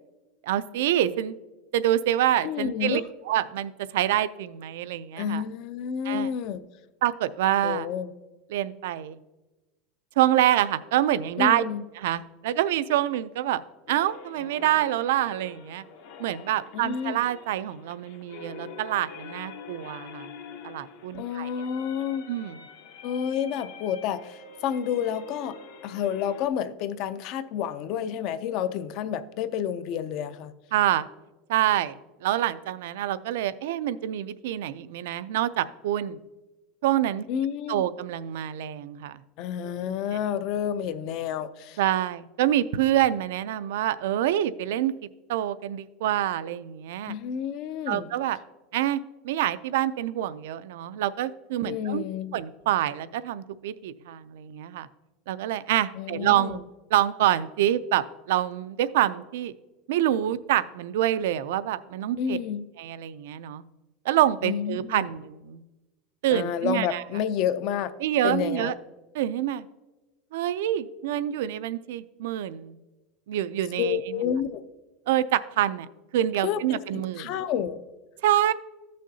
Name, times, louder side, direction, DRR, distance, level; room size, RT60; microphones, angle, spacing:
voice 1, 0.4-1.4 1.7-3.0 3.3-5.4 6.1-6.3 7.0-7.9 8.5-9.2 10.2-11.6 12.0-13.6 13.9-15.8 16.2-20.3 20.6-21.5 22.3-22.6 30.7-31.1 31.5-36.2 36.8-37.3 37.7-39.2 39.6-39.7 41.8-44.9 45.3-47.1 47.9-48.4 48.7-52.0 52.3-54.9 55.3-56.6 56.9-59.5 59.9-62.4 62.8-63.6 64.1-65.6 66.2-67.0 68.0-68.7 69.1-69.7 70.3-72.8 73.3-74.2 75.1-75.9 76.1-77.4 78.2-78.5, right 12 dB, 85° right, 15 dB, 0.4 m, -26 dB
voice 2, 2.4-3.0 5.2-6.6 7.6-8.1 11.4-11.8 16.7-17.2 21.1-22.3 23.0-25.6 25.8-30.5 37.3-37.8 39.4-41.8 47.1-48.1 51.6-52.4 56.0-56.6 62.2-62.7 64.4-65.1 66.3-67.9 68.2-68.7 73.8-74.6 76.4-77.8, left 8 dB, 50° left, 13 dB, 0.4 m, -30 dB
sound 1, 13.9-26.5, left 5 dB, 65° left, 0.9 m, -45 dB
13.5 x 6.4 x 2.7 m, 1.1 s
supercardioid pair, 155°, 0 cm